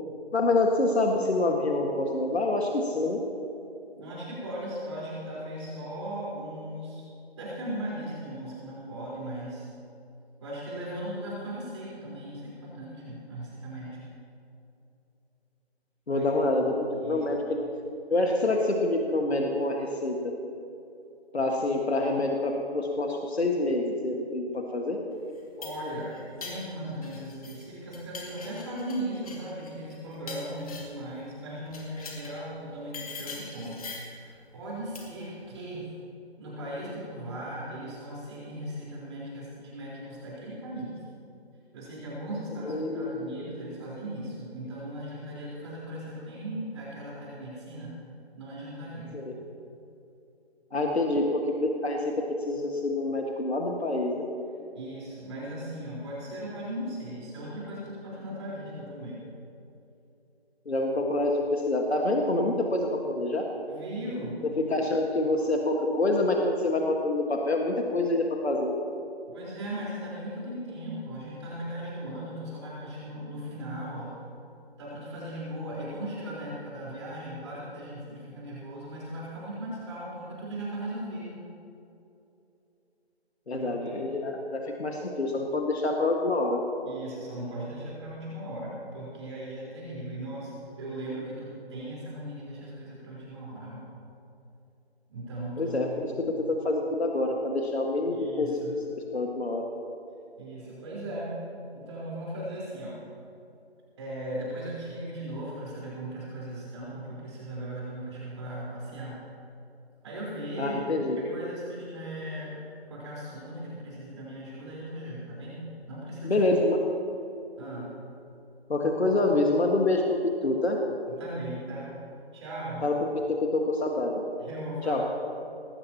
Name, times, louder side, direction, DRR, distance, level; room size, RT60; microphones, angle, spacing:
voice 1, 0.3-3.2 16.1-16.8 17.0-17.6 18.1-20.3 21.3-25.0 42.6-43.4 49.1-49.3 50.7-52.1 52.4-54.2 60.6-63.4 64.4-68.7 83.5-86.6 95.6-98.6 99.1-99.7 110.6-111.2 116.2-116.8 118.7-120.8 122.8-124.3 124.9-125.0, left 2 dB, 75° left, 1 dB, 1.7 m, -26 dB
voice 2, 4.0-7.0 7.4-9.7 10.4-14.0 16.1-16.3 16.9-17.2 25.6-33.8 34.1-35.9 36.4-41.0 41.7-47.9 48.3-49.2 54.7-59.3 63.7-64.4 69.3-74.2 74.8-81.4 83.5-84.1 86.9-93.9 95.1-96.1 98.1-98.8 100.4-101.4 101.7-103.0 104.0-109.2 110.0-110.8 111.2-116.5 117.6-117.9 121.1-122.0 122.3-122.9 124.4-125.0, right 1 dB, 25° right, -7 dB, 4.1 m, -38 dB
sound 1, 25.3-27.6 27.9-31.1 31.7-32.4 32.9-34.2 34.9-35.3, left 4 dB, 35° left, 2.1 m, -43 dB
19.5 x 17.0 x 2.9 m, 2.8 s
figure-of-eight pair, 160°, 32 cm